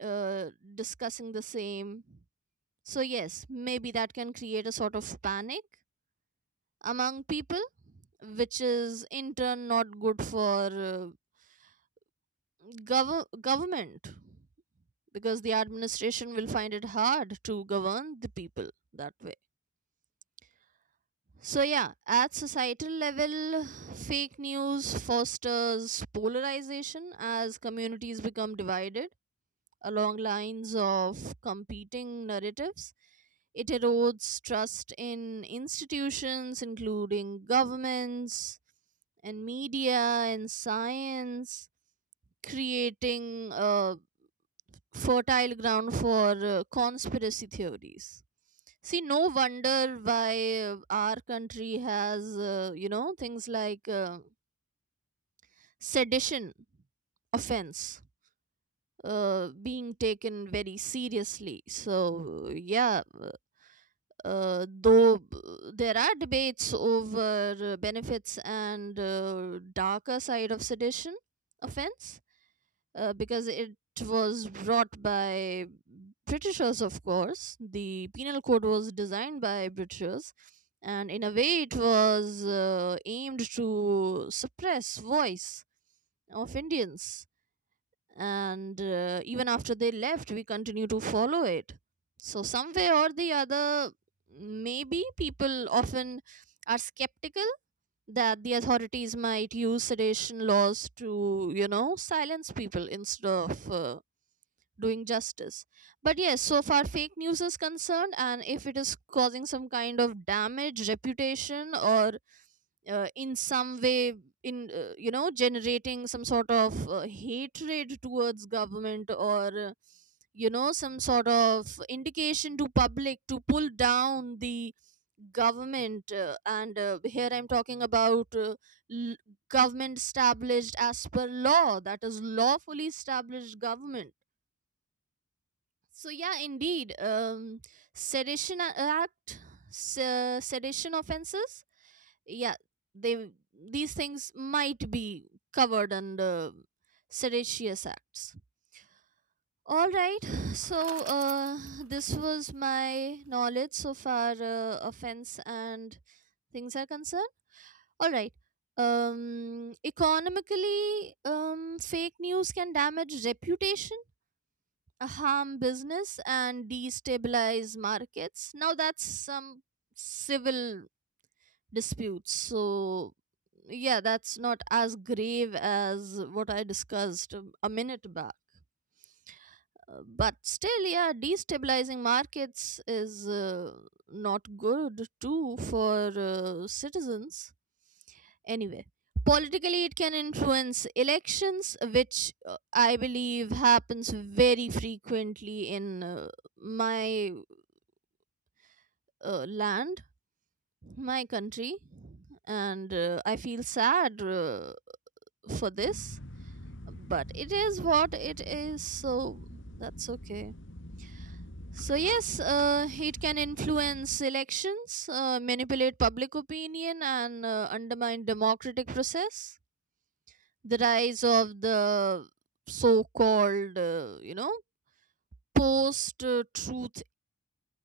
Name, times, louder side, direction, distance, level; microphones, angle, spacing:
voice 1, 0.0-2.0 2.9-5.6 6.8-7.7 8.2-11.1 12.6-14.1 15.1-19.3 21.4-29.1 29.8-32.9 33.5-38.6 39.2-41.6 42.4-44.0 44.9-48.2 48.8-54.2 55.8-56.5 57.3-58.0 59.0-63.3 64.2-71.2 71.6-72.2 72.9-80.3 80.8-85.6 86.3-87.2 88.2-91.6 92.2-93.9 94.3-96.4 96.7-97.6 98.1-104.0 104.8-112.2 112.9-119.7 120.4-124.7 125.2-128.6 128.9-129.2 129.5-134.1 136.0-137.6 138.0-141.6 142.3-142.6 143.0-143.3 143.6-145.2 145.5-146.5 147.1-148.3 149.7-156.0 156.5-157.3 157.6-157.7 158.0-158.3 158.8-164.0 165.0-169.6 170.0-170.9 171.7-173.1 173.7-178.3 179.3-179.5 179.9-183.8 184.1-187.5 188.5-188.8 189.3-196.3 196.6-197.4 199.2-200.0 200.8-202.1 202.5-204.8 205.4-206.2 206.9-209.4 209.8-210.5 211.0-211.3 211.8-219.5 220.6-222.3 222.7-224.6 225.5-227.2, right 5 dB, 35° right, 0.5 m, -30 dB
Bicycle, 150.2-153.4, right 9 dB, 85° right, 5.9 m, -48 dB
sound 1, 205.8-214.2, left 1 dB, 55° left, 5.4 m, -45 dB
head